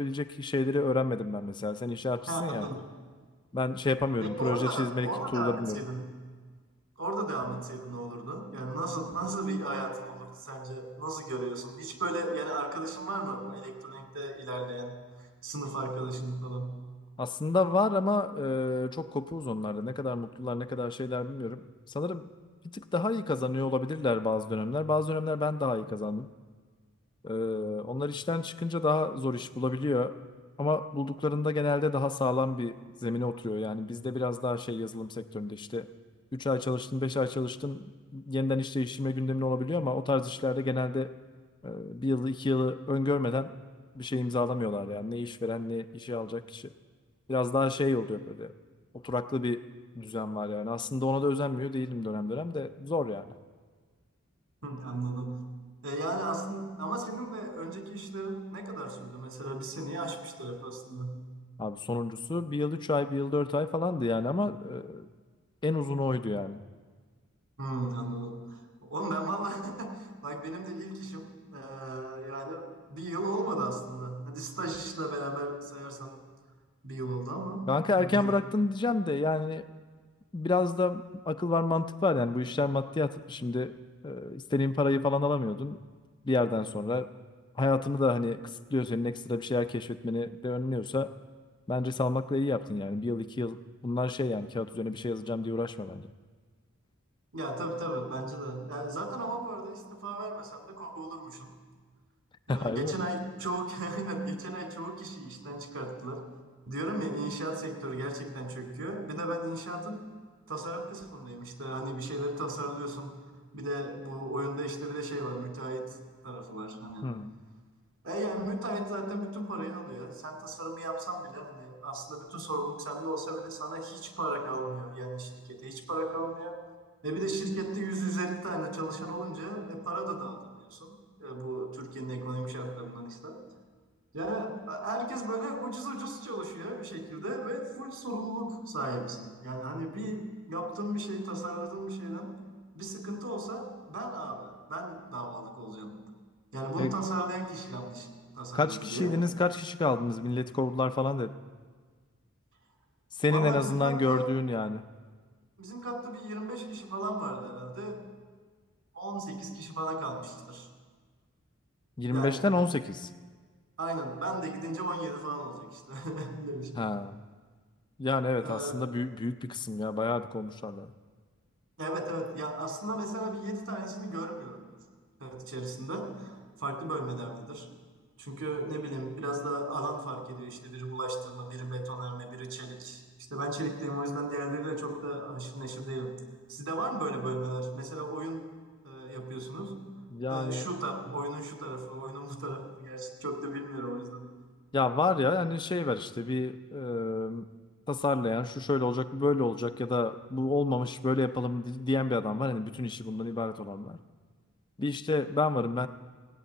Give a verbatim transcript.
Bilecek şeyleri öğrenmedim ben mesela. Sen Ha, inşaatçısın ya. anladım. Ben şey yapamıyorum. Peki Proje orada çizmelik orada tool'ları devam bilmiyorum. etseydin, orada devam etseydin ne olurdu? Yani nasıl nasıl bir hayatın olurdu sence? Nasıl görüyorsun? Hiç böyle yani arkadaşın var mı elektronikte ilerleyen sınıf arkadaşın falan? Aslında var ama e, çok kopuğuz onlarda. Ne kadar mutlular, ne kadar şeyler bilmiyorum. Sanırım bir tık daha iyi kazanıyor olabilirler bazı dönemler. Bazı dönemler ben daha iyi kazandım. E, Onlar işten çıkınca daha zor iş bulabiliyor. Ama bulduklarında genelde daha sağlam bir zemine oturuyor. Yani bizde biraz daha şey yazılım sektöründe işte üç ay çalıştın, beş ay çalıştın, yeniden iş değiştirme gündemin olabiliyor ama o tarz işlerde genelde e, bir yılı, iki yılı öngörmeden bir şey imzalamıyorlar yani. Ne işveren ne işe alacak kişi. Biraz daha şey oluyor böyle. Oturaklı bir düzen var yani. Aslında ona da özenmiyor değilim dönem dönem de zor yani. Hı, anladım. E, yani aslında ama senin de önceki işlerin ne kadar sürdü? Mesela bir seneyi aşmıştır hep aslında. Abi sonuncusu bir yıl üç ay, bir yıl dört ay falandı yani ama e, en uzun oydu yani. Hmm, anladım. Oğlum ben valla bak benim de ilk işim eee, yani bir yıl olmadı aslında. Hadi staj işle beraber sayarsan bir yıl oldu ama Kanka bir erken yıl. bıraktın diyeceğim de yani biraz da akıl var mantık var yani bu işler maddiyat. Şimdi e, istediğin parayı falan alamıyordun bir yerden sonra hayatını da hani kısıtlıyor senin ekstra bir şeyler keşfetmeni de önlüyorsa bence salmakla iyi yaptın yani bir yıl iki yıl bunlar şey yani kağıt üzerine bir şey yazacağım diye uğraşma bence. Ya tabii tabii bence de. Yani zaten ama bu arada istifa vermesem de kovulurmuşum. Eee, Öyle geçen mi? ay çoğu geçen ay çoğu kişi işten çıkarttılar. Diyorum ya inşaat sektörü gerçekten çöküyor. Bir de ben inşaatın tasarım kısmındayım. İşte hani bir şeyleri tasarlıyorsun. Bir de bu oyunda işte bir de şey var, müteahhit tarafı var. Hani Hmm. E yani müteahhit zaten bütün parayı alıyor. Sen tasarımı yapsan bile hani aslında bütün sorumluluk sende olsa bile sana hiç para kalmıyor. Yani şirkete hiç para kalmıyor. Ve bir de şirkette yüz yüz elli tane çalışan olunca e, para da dağıtamıyorsun. E, bu Türkiye'nin ekonomik şartlarından işte. Yani herkes böyle ucuz ucuz çalışıyor bir şekilde ve full sorumluluk sahibisin. Yani hani bir yaptığın bir şey, tasarladığın bir şeyden bir sıkıntı olsa ben abi, ben davalık olacağım. Yani bunu E, tasarlayan kişi yanlış Kaç tasarladı diye. kişiydiniz, kaç kişi kaldınız? Milleti kovdular falan dedi. Senin en Vallahi bizim azından gördüğün katta yani. bizim katta bir yirmi beş kişi falan vardı herhalde. on sekiz kişi falan kalmıştır. yirmi beşten Yani on sekiz. aynen ben de gidince on yedi falan olacak işte demiştim. Ha. Yani evet aslında Ee, büyük, büyük bir kısım ya. Bayağı bir kovmuşlarlar. evet evet ya aslında mesela bir yedi tanesini görmüyorumdur. Evet içerisinde farklı bölmelerdedir. Çünkü ne bileyim biraz da alan fark ediyor işte biri ulaştırma, biri betonarme, biri çelik. İşte ben çelikliyim o yüzden diğerleriyle çok da haşır neşir değilim. Sizde var mı böyle bölmeler? Mesela oyun e, yapıyorsunuz. E, Yani Şu ta oyunun şu tarafı, oyunun bu tarafı. Gerçi çok da bilmiyorum o yüzden. ya var ya yani şey var işte bir e, tasarlayan şu şöyle olacak bu böyle olacak ya da bu olmamış böyle yapalım di- diyen bir adam var. Hani bütün işi bundan ibaret olan var. Bir işte ben varım ben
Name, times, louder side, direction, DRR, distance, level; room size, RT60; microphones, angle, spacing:
voice 1, 0.0-2.7 3.5-5.8 17.2-21.6 21.9-22.2 22.7-26.3 27.2-30.1 30.6-35.9 36.3-41.1 41.6-43.5 44.0-46.7 47.3-48.5 49.0-49.6 49.9-53.2 61.6-65.1 65.6-66.6 77.7-79.6 80.3-83.7 84.0-85.8 86.2-87.1 87.6-88.4 88.7-91.1 91.7-93.6 93.8-96.1 102.5-102.9 117.0-117.3 146.8-146.9 148.5-151.3 153.2-154.8 162.0-163.1 166.8-167.2 168.0-170.9 190.1-190.7 194.7-197.5 197.9-204.0 204.8-205.9, left 3 dB, 20° left, 11 dB, 0.4 m, -29 dB
voice 2, 2.3-2.8 4.2-6.1 7.0-15.0 15.4-16.8 54.6-55.4 55.8-61.2 67.6-76.3 76.8-77.6 78.0-78.3 97.3-101.6 102.5-106.2 106.7-110.0 110.5-113.1 113.5-116.0 116.2-117.1 118.0-126.6 127.0-133.4 134.1-142.3 142.7-145.9 146.5-148.1 148.3-149.2 153.3-154.2 155.6-158.0 158.9-160.7 162.1-162.4 163.8-166.8 168.4-168.7 171.8-174.8 175.2-177.7 178.2-183.0 183.3-186.2 186.5-188.4 188.8-189.7 190.3-194.3, right 2 dB, 70° right, 3 dB, 2.4 m, -36 dB
16.5 x 9.1 x 7.9 m, 1.5 s
head